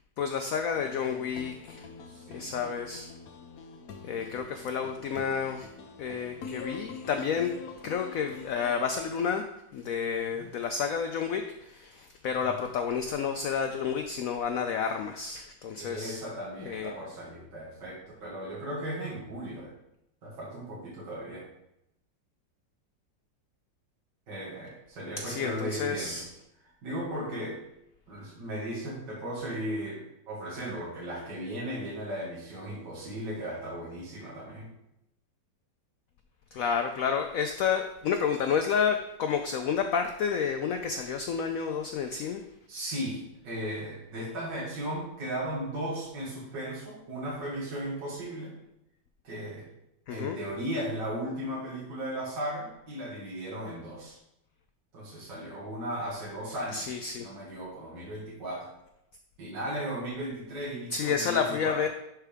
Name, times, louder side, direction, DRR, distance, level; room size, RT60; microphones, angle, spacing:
voice 1, 0.2-1.9 2.3-3.1 4.0-5.7 6.0-7.5 7.8-16.2 16.6-16.9 25.2-26.3 36.5-42.4 50.1-50.4 56.7-57.3 60.9-61.9, left 6 dB, 85° left, 6 dB, 0.7 m, -30 dB
sound 1, 0.7-8.7, left 5 dB, 65° left, 1.0 m, -45 dB
voice 2, 2.1-2.6 10.3-10.5 15.8-19.7 20.2-21.4 24.3-26.2 26.8-27.6 28.1-34.7 42.7-48.5 49.2-49.6 50.1-54.2 54.9-56.8 57.1-58.7 59.4-61.8, right 1 dB, 70° right, -6 dB, 2.6 m, -36 dB
10.5 x 4.6 x 3.5 m, 0.84 s
omnidirectional pair, 2.0 m